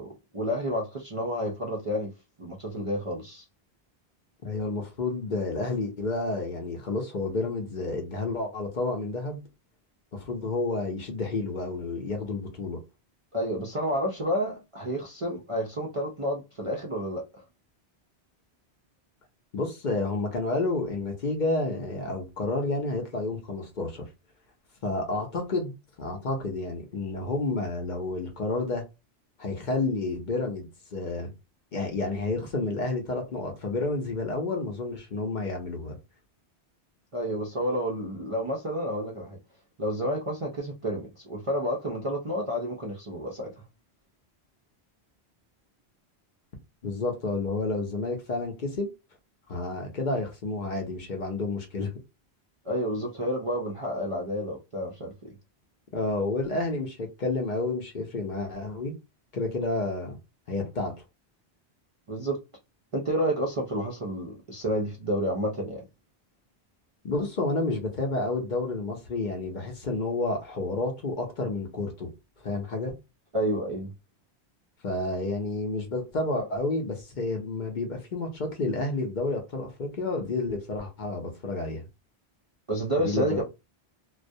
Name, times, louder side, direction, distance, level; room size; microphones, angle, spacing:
voice 1, 0.0-2.1 2.4-3.4 13.3-17.2 37.1-39.4 39.8-43.5 52.6-55.4 62.1-62.4 62.9-65.8 73.3-73.9 82.7-83.4, equal, 45° right, 0.4 m, -30 dB
voice 2, 4.4-9.4 10.1-12.8 19.5-24.0 24.8-25.7 26.0-28.8 29.4-31.3 31.7-36.0 46.8-48.9 49.5-51.9 55.9-58.9 59.3-60.2 60.5-60.9 67.0-72.1 72.4-72.9 74.8-81.8 83.0-83.4, left 2 dB, 50° left, 0.7 m, -30 dB
2.3 x 2.1 x 2.6 m
omnidirectional pair, 1.1 m